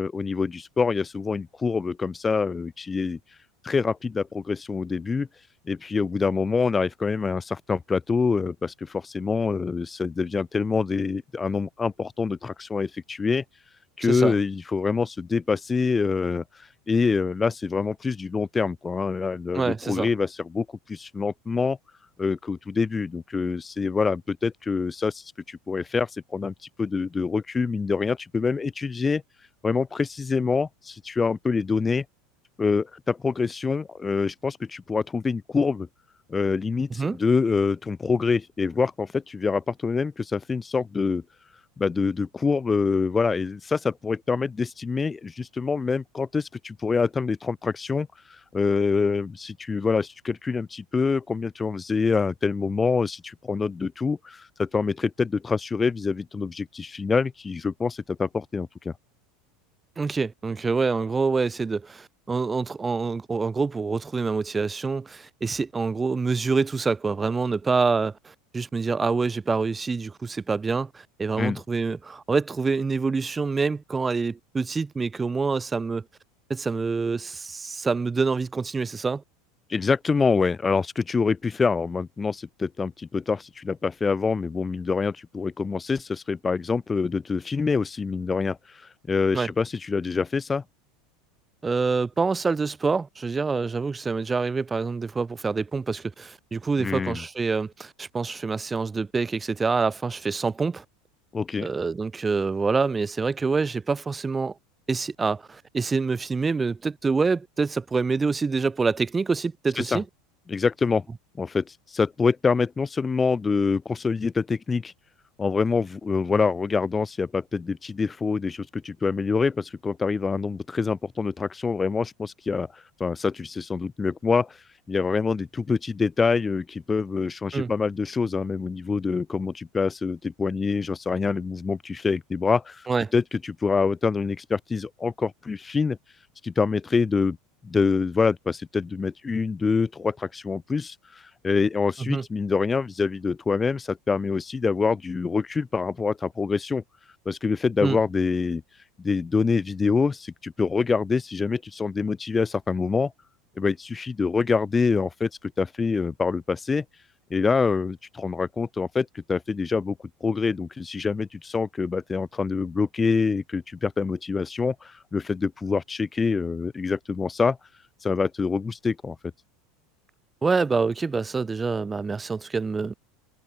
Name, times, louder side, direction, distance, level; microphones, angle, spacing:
voice 1, 0.0-3.2 3.6-5.3 5.7-13.4 14.0-21.8 22.2-29.2 29.6-32.0 32.6-35.9 36.3-41.2 41.8-58.9 71.4-71.6 79.7-90.6 96.8-97.2 101.3-101.7 109.8-110.0 110.5-111.1 111.4-114.9 115.4-132.9 133.1-136.0 136.4-137.4 137.6-146.8 147.3-148.6 149.0-153.1 153.6-156.8 157.3-160.0 160.2-167.6 168.0-169.2, left 4 dB, 20° left, 1.9 m, -26 dB
voice 2, 14.0-14.3 19.5-20.1 37.0-37.2 60.0-76.0 76.5-79.2 89.3-89.5 91.6-100.8 101.6-104.5 104.9-110.0 127.5-127.7 132.9-133.1 142.1-142.2 147.8-148.0 170.4-172.9, right 4 dB, 20° right, 4.0 m, -26 dB
hypercardioid pair, 85°, 0 cm